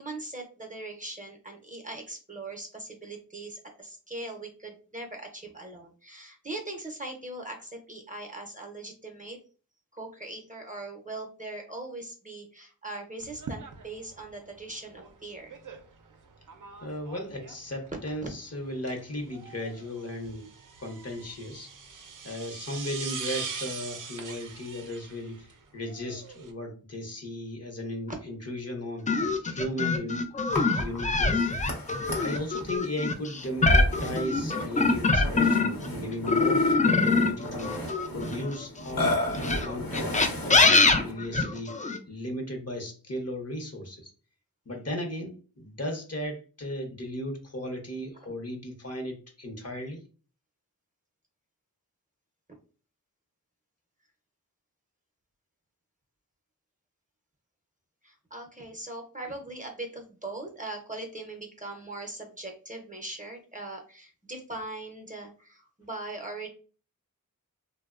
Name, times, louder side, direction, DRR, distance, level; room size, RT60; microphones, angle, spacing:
voice 1, 0.0-9.4 9.9-15.6 18.2-18.3 28.1-28.2 44.7-44.8 58.0-66.5, right 2 dB, 25° right, 2 dB, 0.6 m, -40 dB
sound 1, 13.2-26.5, right 5 dB, 65° right, 0.5 m, -42 dB
voice 2, 16.8-20.5 20.8-21.7 22.2-29.1 29.4-30.2 30.7-31.5 32.2-37.7 38.1-40.2 40.4-41.7 42.1-44.1 44.7-50.0, left 1 dB, 45° left, 3 dB, 0.7 m, -36 dB
sound 2, 29.1-35.9 36.3-38.6 39.3-42.0, left 3 dB, 25° left, 0.3 m, -23 dB
Burping eructation, 30.5-41.2, left 1 dB, 80° left, 0.8 m, -35 dB
2.9 x 2.0 x 2.3 m, 0.37 s
wide cardioid pair, 55°, 34 cm